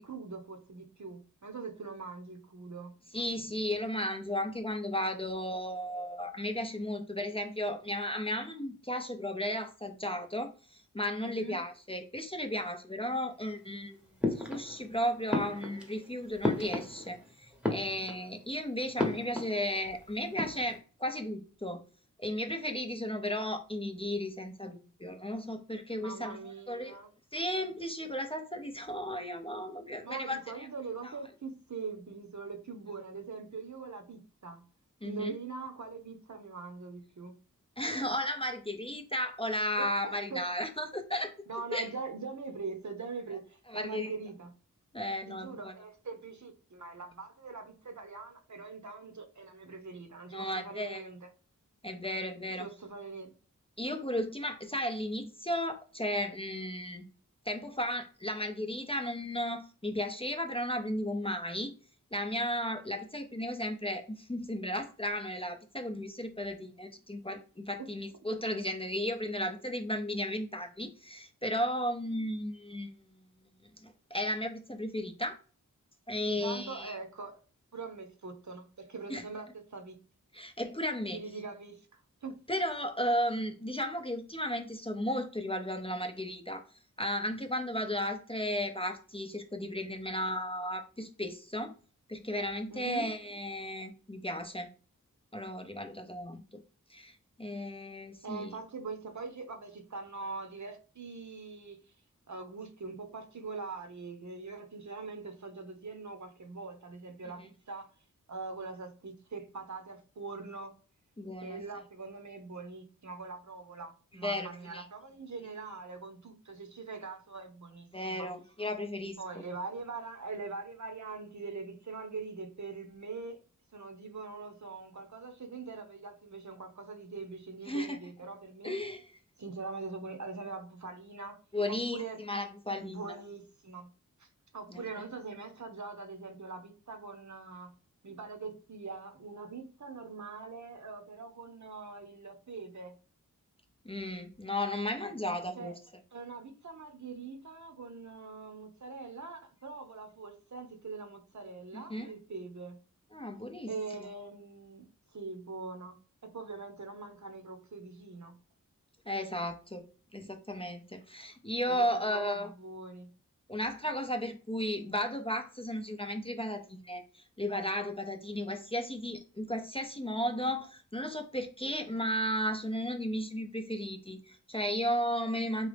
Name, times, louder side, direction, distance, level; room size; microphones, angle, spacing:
voice 1, 0.0-2.9 11.2-11.6 26.0-27.1 30.0-34.6 35.0-37.3 39.8-40.5 41.5-44.5 45.3-51.3 52.5-53.3 76.3-77.4 77.7-80.0 81.1-82.4 92.7-93.1 98.2-101.8 102.3-107.9 108.3-110.7 111.4-118.3 119.2-123.4 123.7-128.8 129.4-131.4 131.7-132.2 132.7-133.9 134.2-134.3 134.5-137.7 138.0-142.9 145.5-145.7 146.1-152.8 153.7-156.0 156.2-158.3 161.7-163.1, right 4 dB, 60° right, 0.8 m, -42 dB
voice 2, 3.1-10.5 10.9-17.2 17.7-21.8 22.2-26.4 26.7-27.0 27.3-30.7 31.0-31.1 35.0-35.3 37.8-41.3 41.7-41.9 43.7-44.1 44.9-45.7 50.3-51.0 51.8-52.7 53.8-57.1 57.5-61.7 62.1-73.1 73.8-75.4 76.1-77.0 79.1-79.2 80.3-81.2 82.5-86.6 87.0-91.7 92.1-94.7 95.3-96.4 96.9-97.1 97.4-98.5 111.2-111.6 114.2-114.8 117.9-119.2 127.7-128.0 128.6-129.0 131.5-133.1 134.7-134.8 143.9-145.7 151.7-152.1 153.1-153.7 159.1-159.8 160.1-162.5 163.5-175.7, equal, 15° left, 0.5 m, -34 dB
sound 1, 14.2-14.9 15.3-17.3 17.5-18.4 19.0-20.0 20.2-20.8, left 2 dB, 5° right, 0.9 m, -34 dB
3.9 x 2.9 x 3.3 m
wide cardioid pair, 55°, 33 cm